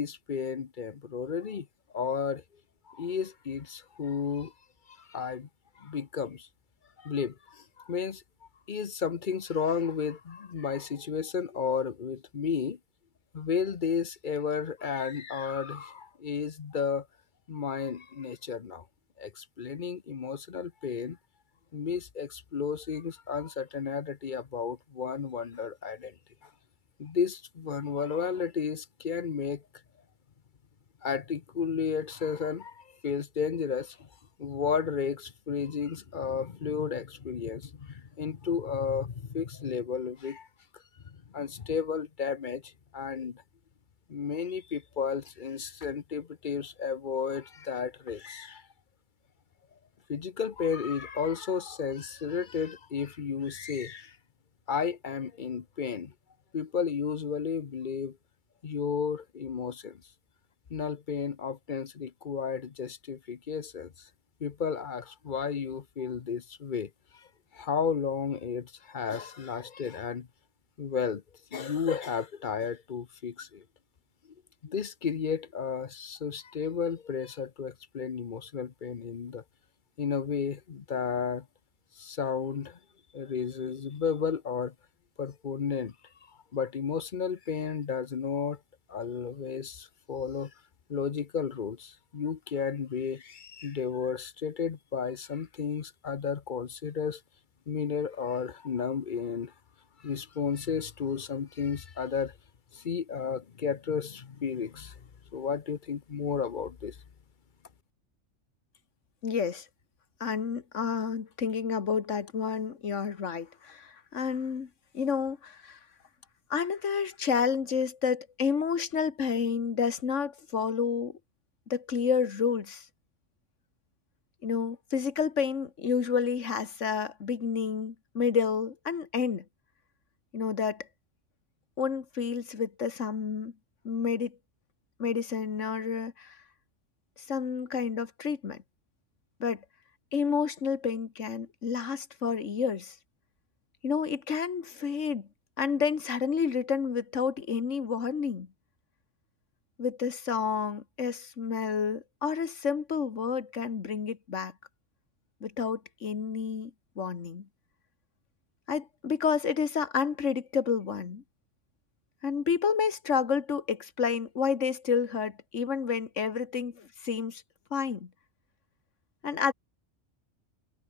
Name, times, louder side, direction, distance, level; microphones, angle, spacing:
voice 1, 0.0-1.7 1.9-2.4 2.9-4.5 4.9-5.5 5.8-6.5 7.0-8.2 8.7-12.8 13.3-17.1 17.5-18.8 19.2-21.2 21.7-26.2 26.4-26.5 27.0-29.6 31.0-34.1 34.4-40.5 41.3-43.4 44.1-48.7 50.1-54.2 54.7-56.1 56.5-58.2 58.6-60.0 60.7-64.1 64.4-67.3 67.5-70.3 70.8-71.2 71.5-73.6 74.6-79.4 80.0-81.5 82.0-82.8 83.1-84.7 85.2-85.9 86.5-88.6 88.9-90.5 90.9-97.2 97.7-99.5 100.0-102.3 102.7-105.0 105.3-107.0, left 6 dB, 45° left, 0.9 m, -33 dB
voice 2, 109.2-109.7 110.2-114.7 114.9-115.8 116.5-121.2 121.7-122.9 124.4-129.4 130.3-130.9 131.8-133.5 133.9-134.4 135.0-136.4 137.3-138.6 139.4-139.6 140.1-143.0 143.8-145.3 145.6-148.5 149.8-154.5 155.4-156.7 157.0-157.5 158.7-161.2 162.2-167.4 167.7-168.1 169.2-169.5, left 6 dB, 70° left, 1.9 m, -30 dB
omnidirectional pair, 1.3 m